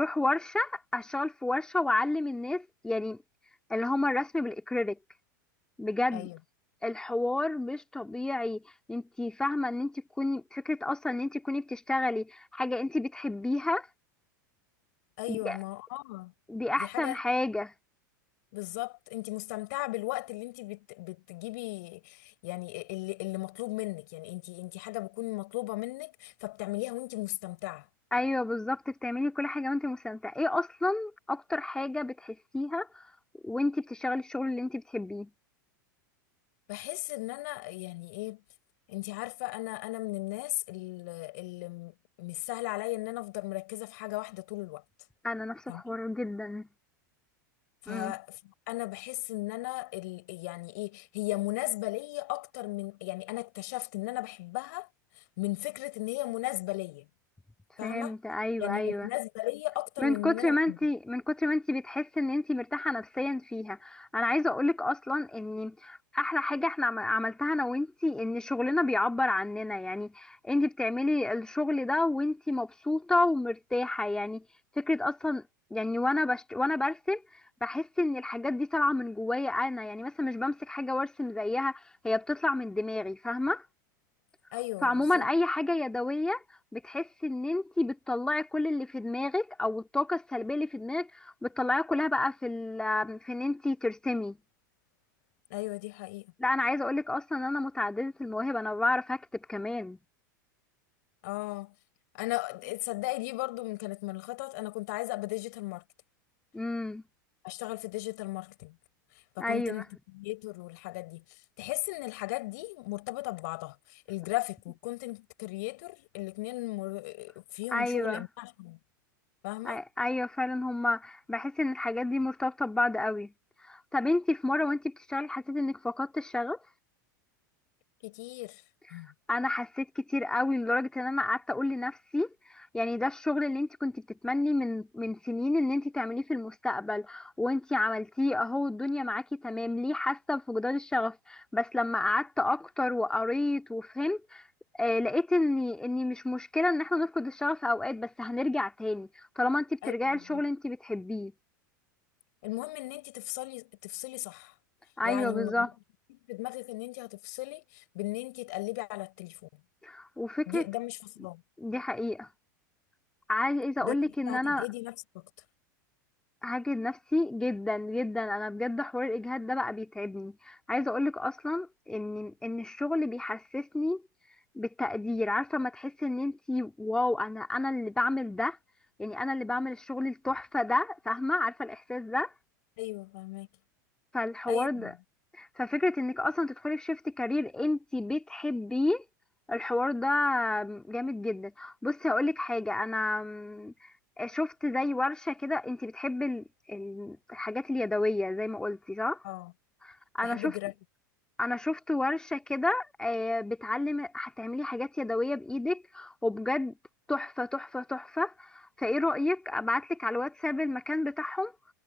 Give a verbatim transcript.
اروح ورشه، اشتغل في ورشه واعلم الناس، يعني اللي هما الرسم بالاكريليك بجد. ايوه الحوار مش طبيعي. انتي فاهمه ان انتي تكوني فكره اصلا ان انتي تكوني بتشتغلي حاجه انتي بتحبيها، دي, ايوه ما اه دي دي احسن حاجه. حاجه. بالظبط، انت مستمتعه بالوقت اللي انت بت بتجيبي، يعني اللي, اللي مطلوب منك، يعني انت انت حاجه بتكون مطلوبه منك فبتعمليها وانت مستمتعه. ايوه بالظبط، بتعملي كل حاجه وانتي مستمتعه. ايه اصلا اكتر حاجه بتحسيها وانتي بتشتغلي الشغل اللي انتي بتحبيه؟ بحس ان انا يعني ايه، انت عارفه انا انا من الناس اللي, اللي م- مش سهل عليا ان انا افضل مركزه في حاجه واحده طول الوقت. انا نفس تمام. الحوار جدا. ف- امم. فانا بحس ان انا ال... يعني ايه، هي مناسبه ليا اكتر من، يعني انا اكتشفت ان انا بحبها من فكره ان هي مناسبه ليا. فاهمه؟ فهمت، ايوه يعني ايوه. مناسبه ليا اكتر من من ان كتر انا ما بحبها. انتي من كتر ما انتي بتحسي ان انتي مرتاحه نفسيا فيها. انا عايزه اقولك اصلا ان احلى حاجه احنا عم- عملتها انا وانتي ان شغلنا بيعبر عننا يعني. انتي بتعملي الشغل ده وانتي مبسوطه ومرتاحه يعني. فكره اصلا يعني وانا بشت... وانا برسم بحس ان الحاجات دي طالعه من جوايا انا، يعني مثلا مش بمسك حاجه وارسم زيها، هي بتطلع من دماغي، فاهمه؟ ايوه فعموما بالظبط. اي حاجة يدوية بتحسي ان انتي بتطلعي كل اللي في دماغك او الطاقة السلبية اللي في دماغك، بتطلعيها كلها بقى في ال- في ان انتي ترسمي. ايوه دي حقيقه. لا انا عايزة اقولك اصلا ان انا متعددة المواهب، انا بعرف اكتب كمان. اه انا تصدقي دي برضو من كانت من الخطط، انا كنت عايزه ابقى ديجيتال ماركتنج، امم. اشتغل في الديجيتال ماركتنج، ايوه فكونتنت كريتور والحاجات دي. تحس ان الحاجات دي مرتبطه ببعضها، الجرافيك والكونتنت كريتور الاتنين مر... فيهم شغل ايوه. ابداع شوية. فاهمه؟ أي- ايوه فعلا هما. بحس ان الحاجات دي مرتبطة ببعض قوي. طب انتي في مرة وانتي بتشتغلي حسيتي انك فقدت الشغف؟ كتير. انا حسيت كتير قوي لدرجه ان انا قعدت اقول لنفسي يعني ده الشغل اللي انت كنت بتتمني من من سنين ان انت تعمليه في المستقبل، وانت عملتيه اهو، الدنيا معاكي تمام، ليه حاسه بفقدان الشغف؟ بس لما قعدت اكتر وقريت وفهمت، آه لقيت اني اني مش مشكله ان احنا نفقد الشغف في اوقات، بس هنرجع تاني طالما انت بترجعي ايوه لشغل انت بتحبيه. المهم ان انت تفصلي تفصلي صح، ايوه يعني ما بالظبط. في دماغك ان انت هتفصلي بان انت تقلبي على التليفون، دي وفكره. ده مش فصلان. دي حقيقه. عايزه ده اقولك ان كده انا هتجهدي نفسك اكتر. هاجد نفسي جدا جدا. انا بجد حوار الاجهاد ده بقى بيتعبني. عايزه اقولك اصلا ان ان الشغل بيحسسني بالتقدير. عارفه ما تحسي ان انتي واو، انا انا اللي بعمل ده، يعني انا اللي بعمل الشغل التحفه ده، فاهمه؟ عارفه الاحساس ده؟ ايوه فهماكي. فالحوار ايوه ده، ففكره انك اصلا تدخلي في شيفت كارير انتي بتحبيه، الحوار ده جامد جدا. بصي هقولك حاجه، انا م، شفت زي ورشه كده. انتي بتحبي ال- ال- الحاجات اليدويه زي ما قلتي، صح؟ اه انا بحب شفت الجرافيك. انا شفت ورشه كده، آه، بتعلم هتعملي حاجات يدويه بايدك، وبجد تحفه تحفه تحفه. فايه رايك ابعتلك على الواتساب المكان بتاعهم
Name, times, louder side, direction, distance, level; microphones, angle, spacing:
voice 1, 0.0-3.2 3.7-5.0 5.8-6.3 6.8-8.6 8.9-13.9 15.3-15.6 16.5-17.7 28.1-33.1 33.4-35.3 45.2-46.7 47.9-48.1 57.8-59.1 60.0-74.4 74.8-75.4 75.7-83.6 84.8-86.4 86.7-94.4 96.4-100.0 106.5-107.0 109.4-109.8 117.7-118.2 119.6-123.3 123.6-126.6 128.9-129.0 129.3-144.5 144.8-151.3 155.0-155.7 159.8-160.6 161.6-162.3 163.3-164.7 166.4-174.0 174.6-178.6 179.0-182.3 184.1-184.9 185.3-189.0 189.5-199.2 199.8-200.6 201.4-206.7 207.1-211.5, left 2 dB, 5° left, 2.2 m, -30 dB
voice 2, 15.2-16.3 16.8-17.2 18.5-27.9 36.7-38.4 38.9-44.8 45.7-46.0 47.8-54.9 55.4-57.1 57.8-58.1 58.6-60.8 84.5-85.3 95.5-96.3 101.2-101.7 102.1-105.8 107.4-108.8 109.4-111.2 111.6-118.8 119.4-119.8 128.0-128.6 128.9-129.1 149.8-150.4 152.4-154.5 155.0-155.7 156.1-159.4 160.5-161.4 163.8-164.0 164.3-165.2 182.8-183.5 184.5-185.0 199.2-199.5 200.2-200.7, left 22 dB, 60° left, 7.0 m, -36 dB
hypercardioid pair, 95°, 11 cm